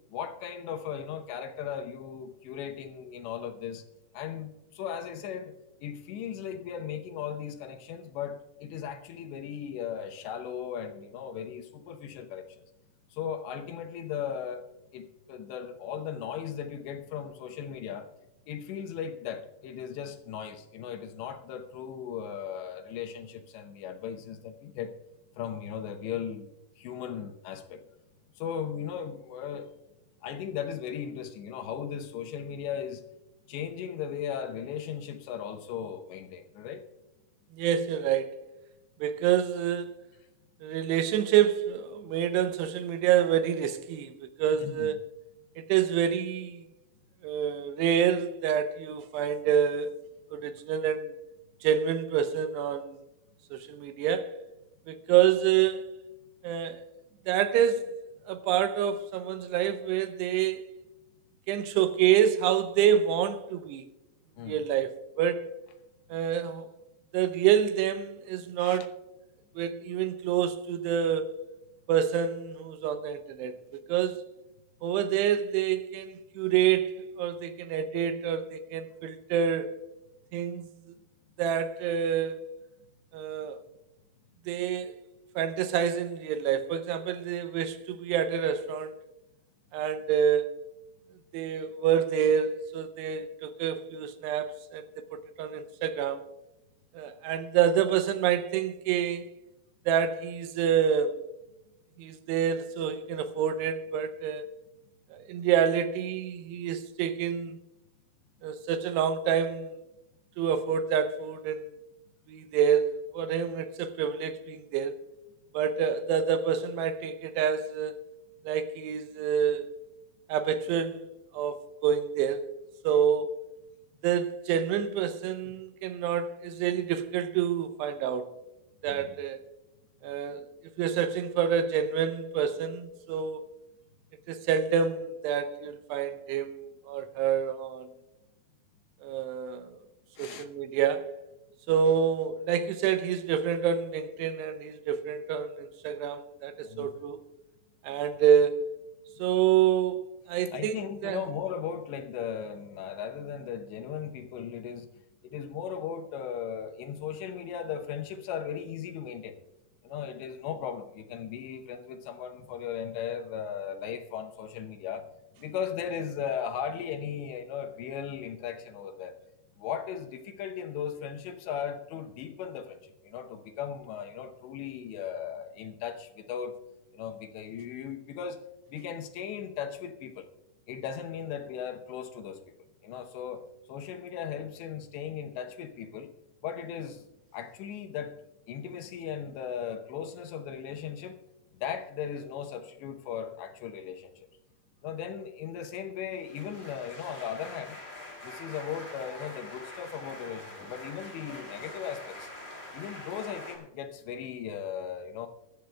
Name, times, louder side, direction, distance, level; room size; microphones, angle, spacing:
voice 1, 0.1-3.8 4.1-12.5 13.1-18.1 18.5-24.9 25.4-26.5 26.8-27.8 28.4-29.7 30.2-33.0 33.5-36.9 44.6-44.9 64.4-64.6 68.6-68.9 125.5-125.6 128.9-129.1 140.2-140.5 146.6-146.9 150.5-154.9 155.2-159.4 159.8-165.0 165.4-169.1 169.6-176.6 176.9-178.4 178.7-180.3 180.7-182.4 182.8-186.1 186.4-187.0 187.3-188.2 188.5-191.2 191.5-194.1 194.8-197.8 198.2-202.3 202.7-205.3, left 8 dB, 85° left, 3.2 m, -37 dB
voice 2, 37.5-38.4 39.0-39.9 40.6-45.0 45.6-46.6 47.2-50.0 50.3-51.1 51.6-53.0 53.5-54.3 54.9-56.0 56.4-56.8 57.3-58.0 58.3-60.7 61.5-63.8 64.5-65.5 66.1-66.7 67.1-68.9 69.6-71.4 71.9-73.6 73.9-74.2 74.8-79.9 80.3-80.7 81.4-82.5 83.1-83.6 84.5-84.9 85.4-89.0 89.7-90.6 91.3-96.2 96.9-99.3 99.9-101.2 102.0-104.5 105.1-107.6 108.4-109.7 110.4-111.7 112.3-115.0 115.5-118.0 118.5-119.7 120.3-121.1 121.3-122.5 122.8-123.3 124.0-128.3 128.8-129.4 130.0-130.5 130.8-133.5 134.3-137.9 139.0-139.8 140.2-141.1 141.7-147.2 147.8-148.7 149.2-151.2, right 8 dB, 80° right, 2.7 m, -27 dB
sound 1, 196.1-203.6, left 1 dB, 15° left, 2.5 m, -45 dB
22.5 x 12.0 x 2.3 m
omnidirectional pair, 5.0 m